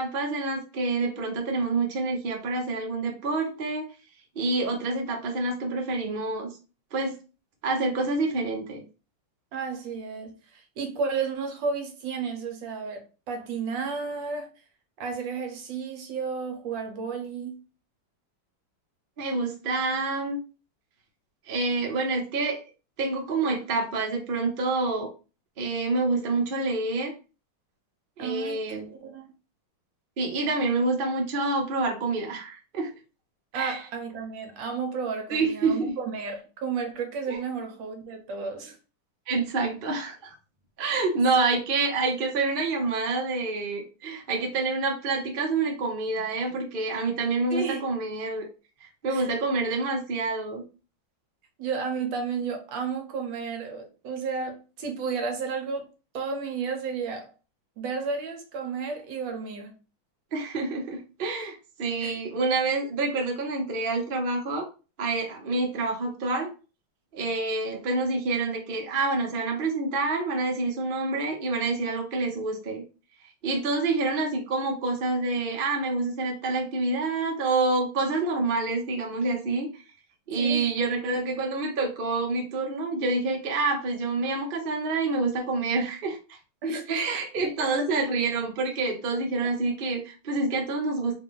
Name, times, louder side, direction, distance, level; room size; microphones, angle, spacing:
voice 1, 0.0-3.9 4.3-6.5 6.9-7.2 7.6-8.8 19.2-20.4 21.5-22.6 23.0-25.1 25.6-27.1 28.2-28.9 30.2-32.9 33.5-33.8 35.3-35.9 37.3-37.4 39.3-40.3 40.8-48.5 48.8-50.6 60.3-64.7 65.0-66.5 67.1-72.8 73.4-79.8 80.3-86.4 86.9-91.1, right 3 dB, 40° right, 0.7 m, -27 dB
voice 2, 9.5-14.5 15.0-17.6 28.2-29.3 33.5-38.8 47.5-47.8 49.1-49.3 51.6-57.3 57.8-59.8 62.0-62.2 80.4-80.7 86.6-87.3 87.6-87.7, right 5 dB, 75° right, 1.4 m, -32 dB
3.5 x 2.6 x 3.6 m
omnidirectional pair, 2.2 m